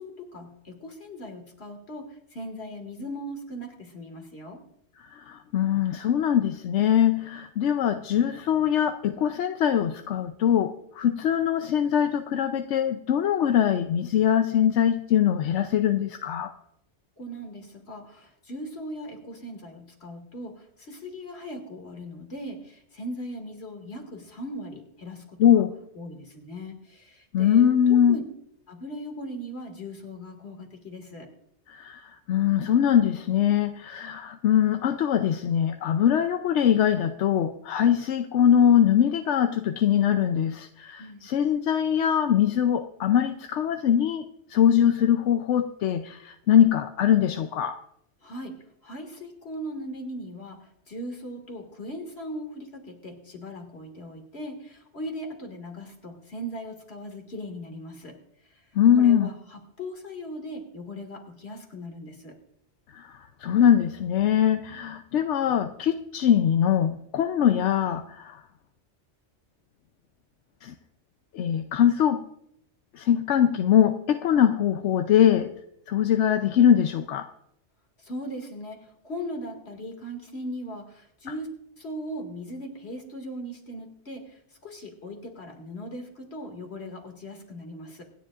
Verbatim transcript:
とかエコ洗剤を使うと洗剤や水も少なくて済みますよ。うん、そうなんですね。では、重曹やエコ洗剤を使うと、普通の洗剤と比べてどのぐらい水や洗剤っていうのを減らせるんですか？ここなんですが、重曹やエコ洗剤を使うとすすぎが早く終わるので、洗剤や水を約さん割減らすことがおう。多いですね。うーで、特にん。油汚れには重曹が効果的です。うん、そうなんですね。うん、あとはですね、油汚れ以外だと、排水口のぬめりがちょっと気になるんです。うん、洗剤や水をあまり使わずに掃除をする方法って何かあるんでしょうか？はい、排水口のぬめりには重曹とクエン酸を振りかけてしばらく置いておいて、お湯で後で流すと洗剤を使わずきれいになります。うこれはん、発泡作用で汚れが浮きやすくなるんです。そうなんですね。では、キッチンのコンロや、えー乾燥洗濯機もエコな方法で掃除ができるんでしょうか？そうですね。コンロだったり換気扇には重曹を水でペースト状にして塗って少し置いてから布で拭くと汚れが落ちやすくなります。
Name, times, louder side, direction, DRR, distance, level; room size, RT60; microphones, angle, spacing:
voice 1, 0.0-4.6 17.2-25.6 26.0-27.7 28.1-28.2 28.7-31.3 41.0-41.3 48.2-48.6 48.8-58.2 58.5-58.6 59.0-62.4 78.0-81.5 81.8-88.0, equal, 65° left, 3 dB, 2.3 m, -39 dB
voice 2, 5.0-16.5 25.4-25.7 27.3-28.2 31.7-47.8 58.7-59.3 62.9-68.4 70.6-70.7 71.3-72.3 72.9-75.5 75.9-77.3, left 9 dB, 85° left, 8 dB, 0.9 m, -22 dB
26.0 x 10.0 x 2.4 m, 0.75 s
omnidirectional pair, 1.2 m